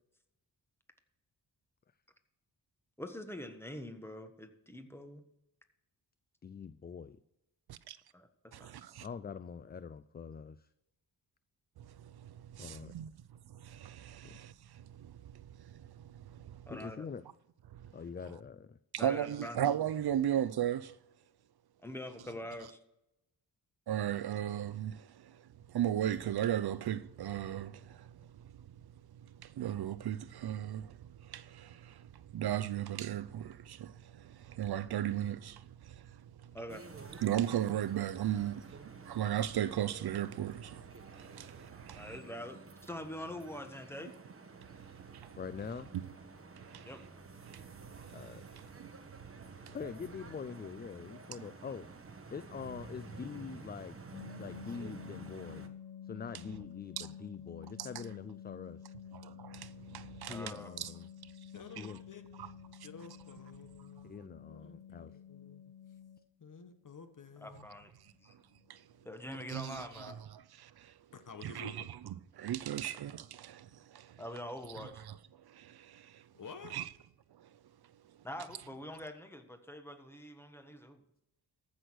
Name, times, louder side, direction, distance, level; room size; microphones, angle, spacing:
voice 1, 3.0-5.2 8.1-8.7 16.7-17.1 19.0-19.6 21.8-22.8 36.5-36.9 41.9-44.1 46.8-47.0 60.3-60.7 67.4-67.9 68.2-68.3 69.0-70.2 74.2-75.0 78.2-81.0, left 1 dB, 5° left, 1.5 m, -44 dB
voice 2, 6.4-7.2 9.0-10.7 12.6-12.9 14.2-14.4 16.7-17.2 17.9-18.8 45.4-45.9 48.1-48.7 49.7-51.9 52.3-54.0 54.4-55.7 56.0-58.9 60.3-61.1 61.8-62.0 64.0-65.1, left 6 dB, 25° left, 0.4 m, -44 dB
voice 3, 8.5-9.1 11.8-13.1 13.5-16.7 17.7-17.9 18.9-20.9 23.9-28.5 29.2-36.5 37.2-42.1 44.6-45.3 46.7-46.9 47.5-48.9 49.4-49.8 57.0-57.1 59.1-60.4 60.8-60.9 68.7-68.8 69.5-70.1 70.6-70.9 71.4-71.8 72.3-74.2 75.5-76.2 76.7-76.9 77.4-77.5, right 11 dB, 65° right, 0.6 m, -37 dB
sound 1, 36.7-55.7, right 3 dB, 30° right, 1.3 m, -51 dB
sound 2, 54.1-66.2 68.1-68.3 68.5-68.7 69.1-69.2 69.5-69.8, left 9 dB, 60° left, 1.2 m, -50 dB
voice 4, 61.5-62.2 62.8-64.1 64.5-65.7 66.4-67.7 71.1-71.9 76.3-76.8, left 5 dB, 45° left, 1.5 m, -51 dB
14.5 x 6.4 x 6.3 m
cardioid pair, 70°, 42 cm